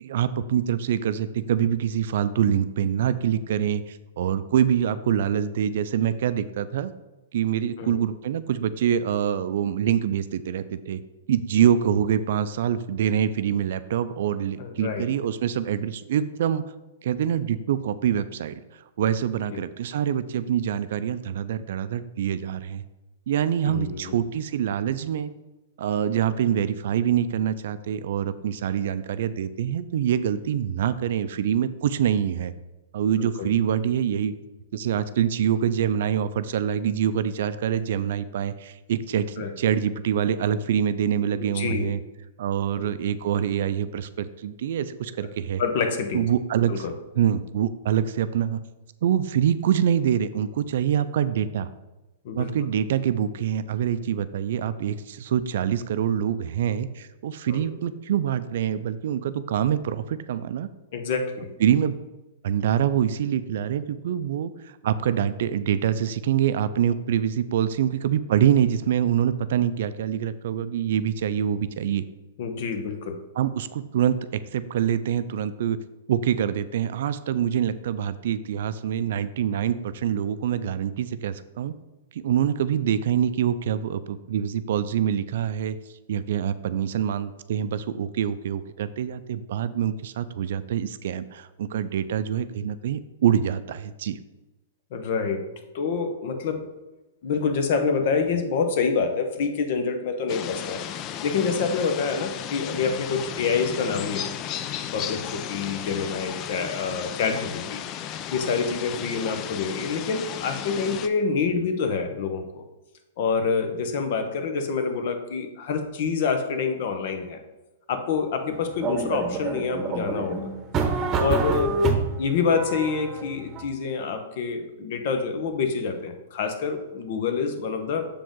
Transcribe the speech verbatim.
आप अपनी तरफ से ये कर सकते हैं, कभी भी किसी फालतू लिंक पे ना क्लिक करें और कोई भी आपको लालच दे, जैसे मैं क्या देखता था कि मेरे स्कूल ग्रुप में ना कुछ बच्चे अ, वो लिंक भेज देते रहते थे कि जियो के हो गए पाँच साल दे रहे हैं फ्री में लैपटॉप और लि क्लिक राइट। करिए उसमें सब एड्रेस एकदम कहते हैं ना डिट्टो कॉपी वेबसाइट वैसे बना के जी। रखते हैं। सारे बच्चे अपनी जानकारियाँ धड़ाधड़, धड़ाधड़ दिए जा रहे हैं। यानी हम एक हुँ, छोटी-सी लालच में अ, जहाँ पे वेरीफ़ाई भी नहीं करना चाहते और अपनी सारी जानकारियाँ देते हैं, तो ये गलती ना करें, फ्री में कुछ नहीं है। और ये जो बिल्कुल। फ्री वर्ड है यही जैसे आजकल जियो का जेमिनी ऑफ़र चल रहा है कि जियो का रिचार्ज करें, जेमिनी पाएँ। एक चैट राइट। चैट जीपीटी वाले अलग फ्री में देने में लगे हुए जी, हैं और एक और एआई है पर्सपेक्टिविटी ऐसे कुछ करके है। परप्लेक्सिटी, तो वो अलग से बिल्कुल। हुँ, वो अलग से अपना तो वो फ्री कुछ नहीं दे रहे, उनको चाहिए आपका डेटा। वो आपके बिल्कुल। डेटा के भूखे हैं। अगर एक चीज़ बताइए आप एक सौ चालीस करोड़ लोग हैं, वो फ्री हुँ, में क्यों बाँट रहे हैं? बल्कि उनका तो काम है प्रॉफ़िट कमाना। एग्ज़ैक्टली। फ्री में भंडारा वो इसीलिए खिला रहे हैं क्योंकि वो आपका डाटे डेटा से सीखेंगे। आपने प्रिवेसी पॉलिसी उनकी कभी पढ़ी नहीं जिसमें उन्होंने पता नहीं क्या-क्या लिख रखा होगा कि ये भी चाहिए, वो भी चाहिए। जी, बिल्कुल। हम उसको तुरंत एक्सेप्ट कर लेते हैं, तुरंत ओके कर देते हैं। आज तक मुझे नहीं लगता भारतीय इतिहास में निन्यानवे परसेंट लोगों को मैं गारंटी से कह सकता हूँ कि उन्होंने कभी देखा ही नहीं कि वो क्या प प प्रिवेसी पॉलिसी में लिखा है या क्या परमिशन माँगते हैं, बस वो ओके, ओके, ओके करते जाते हैं। बाद में उनके साथ हो जाता है स्कैम। उनका डेटा जो है कहीं न कहीं उड़ जाता है। जी। राइट, तो मतलब बिल्कुल जैसे आपने बताया ये बहुत सही बात है, फ्री के झंझट में तो नहीं फँसना है। लेकिन जैसे आपने बताया ना कि अभी आपने कुछ एआईज़ का नाम लिया, परप्लेक्सिटी, जेमिनी, चा अ, चैटजीपीटी, ये सारी चीज़ें फ्री में आपको देंगी। लेकिन आज के टाइम पे नीड भी तो है लोगों को। और जैसे हम बात कर रहे हैं, जैसे मैंने बोला कि हर चीज़ आज के टाइम पे ऑनलाइन है। आपको आपके पास कोई दूसरा ऑप्शन नहीं है, आपको जाना होगा। और ये भी बात सही है कि चीज़ें आपके डेटा जो है वो बेचे जाते हैं। ख़ासकर Google is one of the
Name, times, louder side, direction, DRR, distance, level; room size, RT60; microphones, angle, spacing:
voice 1, 0.0-6.9 7.3-11.0 11.3-16.6 17.0-18.6 19.0-22.8 23.3-25.3 25.8-32.5 32.9-34.3 34.7-42.0 42.4-45.6 46.1-46.9 47.2-48.6 49.0-51.7 52.4-60.7 61.6-62.0 62.4-64.5 64.8-72.1 73.4-75.8 76.1-81.8 82.1-85.8 86.1-94.2, right 9 dB, 65° right, 14 dB, 0.4 m, -25 dB
voice 2, 14.6-15.1 19.5-19.6 23.6-24.1 33.4-33.5 39.4-39.5 41.4-41.9 42.8-42.9 45.6-46.2 46.7-46.9 52.2-52.5 57.5-57.7 60.9-61.5 72.4-73.2 94.9-95.5 95.7-96.7 97.2-100.8 101.2-104.3 104.9-107.8 108.3-112.6 113.2-117.4 117.9-120.5 121.1-121.8 122.2-128.1, left 5 dB, 55° left, 6 dB, 1.0 m, -27 dB
sound 1, 100.3-111.1, left 10 dB, 35° left, 0.4 m, -34 dB
sound 2, 118.8-123.6, right 3 dB, 30° right, 1.0 m, -26 dB
6.8 x 5.0 x 3.8 m, 1.0 s
hypercardioid pair, 120°, 0 cm